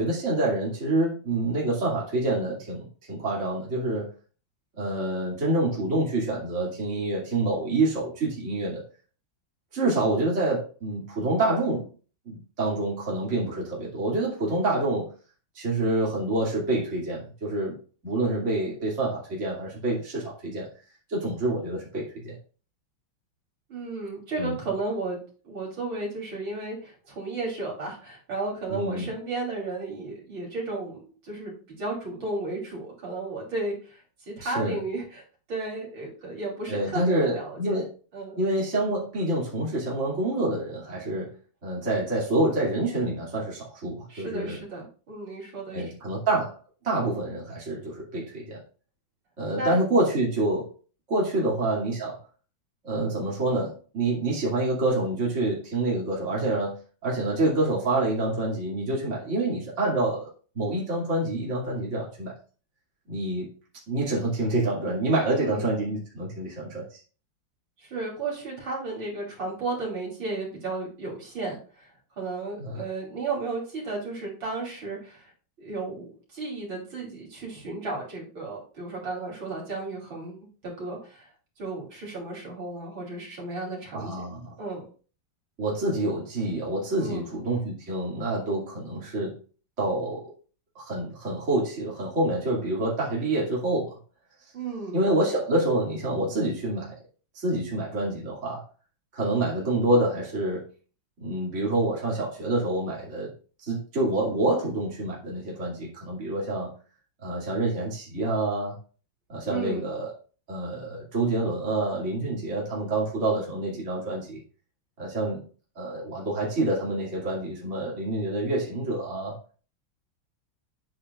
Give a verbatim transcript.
觉得现在人其实，嗯，那个算法推荐的挺挺夸张的，就是，呃，真正主动去选择听音乐，听某一首具体音乐的，至少我觉得在，嗯，普通大众，嗯，当中可能并不是特别多。我觉得普通大众其实很多是被推荐的，就是无论是被被算法推荐还是被市场推荐，就总之我觉得是被推荐。嗯，这个可嗯。能我我作为就是因为从业者吧，然后可能我嗯。身边的人以以这种就是比较主动为主，可能我对其他领是。域对，呃，可也不是对，特别地但是了解，因为嗯。因为相关毕竟从事相关工作的人还是，呃，在在所有在人群里面算是少数吧，就是是的是的，嗯，您说的哎，是。可能大大部分人还是就是被推荐。呃，但那是过去就过去的话，你想，呃，怎么说呢？你你喜欢一个歌手，你就去听那个歌手，而且呢而且呢，这个歌手发了一张专辑，你就去买，因为你是按照某一张专辑一张专辑这样去买的。你你只能听这张专辑，你买了这张专辑，你只能听这张专辑。是，过去他们这个传播的媒介也比较有限，可能嗯。呃，你有没有记得就是当时有记忆地自己去寻找这个，比如说刚刚说到姜育恒的歌，就是什么时候呢？或者是什么样的场景？啊，嗯。我自己有记忆啊，我自己嗯。主动去听，那都可能是到很很后期了，很后面，就是比如说大学毕业之后吧。因嗯。为我小的时候，你像我自己去买自己去买专辑的话，可能买的更多的还是，嗯，比如说我上小学的时候，我买的自就我我主动去买的那些专辑，可能比如说像，呃，像任贤齐啊，呃，像这嗯。个，呃，周杰伦啊，林俊杰他们刚出道的时候那几张专辑。呃，像呃，我都还记得他们那些专辑，什么林俊杰的《月行者》啊。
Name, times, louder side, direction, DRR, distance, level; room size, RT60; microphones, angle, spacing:
voice 1, 0.0-4.1 4.8-8.8 9.7-11.9 12.3-15.1 15.5-20.7 21.1-22.4 24.4-24.5 28.7-29.1 34.4-34.8 36.7-37.9 38.4-41.3 41.6-44.6 45.7-46.5 46.8-48.6 49.4-50.7 51.1-52.2 52.8-60.3 60.5-62.3 63.1-63.5 63.9-67.0 72.6-72.8 83.9-84.5 85.6-89.4 89.8-90.3 90.8-94.0 94.9-97.0 97.3-98.6 99.1-100.6 101.2-103.3 103.6-106.7 107.2-108.8 109.3-110.1 110.5-114.4 115.0-115.4 115.8-119.4, right 2 dB, 35° right, -5 dB, 2.7 m, -27 dB
voice 2, 23.7-25.2 25.4-35.2 35.5-37.8 38.1-38.4 44.1-45.8 49.5-49.8 51.3-51.5 65.4-65.6 67.8-71.9 72.2-75.3 75.6-81.3 81.6-84.2 84.6-84.9 87.0-87.3 94.5-95.0 109.5-109.8, right 3 dB, 75° right, -3 dB, 4.1 m, -34 dB
8.5 x 8.3 x 2.4 m, 0.38 s
omnidirectional pair, 2.2 m